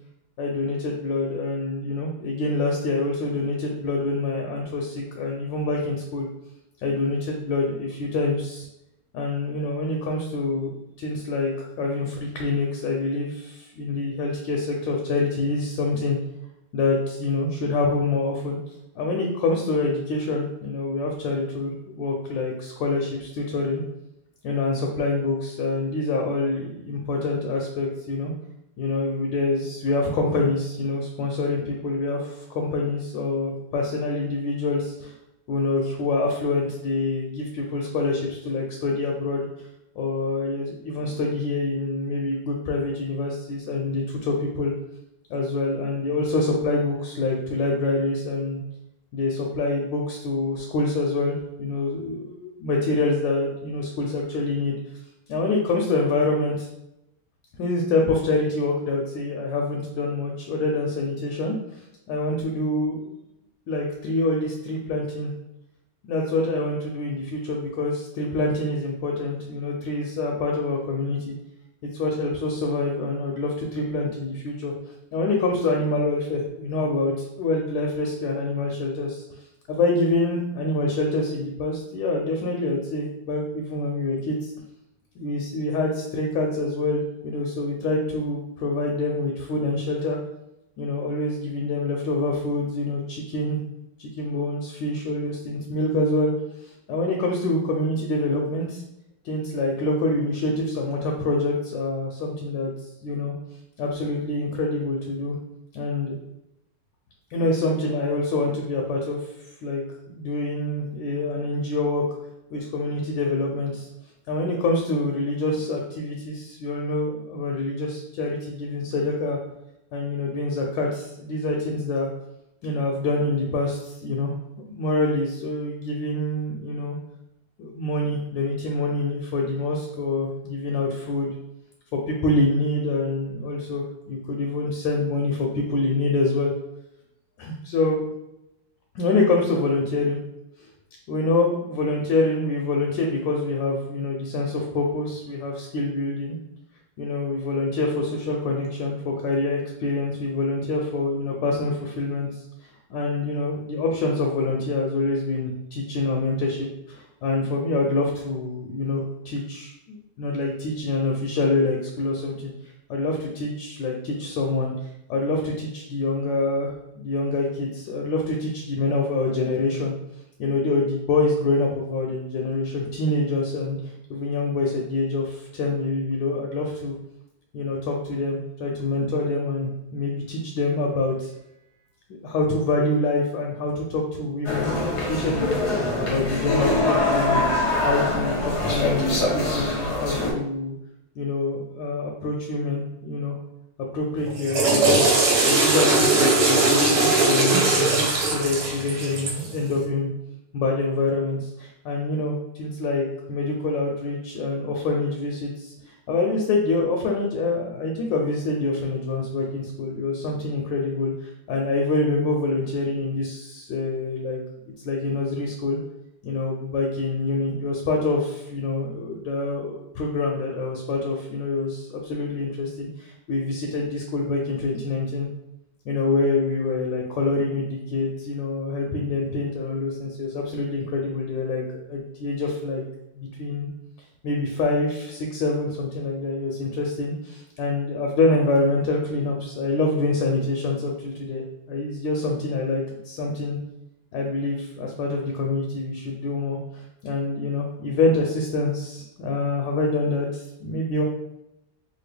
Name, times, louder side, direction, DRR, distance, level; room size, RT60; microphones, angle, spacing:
voice 1, 0.4-6.3 6.8-8.7 9.1-10.7 11.0-11.5 11.8-16.2 16.7-18.6 19.0-23.8 24.4-28.3 28.8-35.1 35.5-39.5 40.0-44.7 45.3-48.6 49.1-54.8 55.3-56.7 57.6-63.1 63.7-65.3 66.1-71.3 71.8-74.7 75.1-79.2 79.7-84.5 85.2-90.2 90.8-93.6 94.0-96.3 96.6-98.8 99.2-103.3 103.8-105.4 105.7-106.2 107.3-109.2 109.6-112.0 112.5-113.9 114.3-119.4 119.9-122.1 122.6-124.3 124.7-127.0 127.6-131.3 131.9-136.5 137.4-138.0 138.9-140.2 140.6-140.7 141.1-146.4 147.0-169.9 170.4-176.9 177.5-181.3 182.1-185.5 186.0-187.4 187.8-190.7 191.2-193.4 193.9-195.1 195.4-200.1 200.5-214.4 214.8-215.8 216.2-225.3 225.8-232.8 233.1-233.7 234.2-243.6 244.1-251.0, left 2 dB, 75° left, 1 dB, 1.2 m, -26 dB
sound 1, 184.4-190.3, left 2 dB, 55° left, 0.7 m, -24 dB
Water / Toilet flush, 194.3-199.5, right 2 dB, 65° right, 1.4 m, -20 dB
3.4 x 2.5 x 3.2 m, 0.84 s
omnidirectional pair, 2.2 m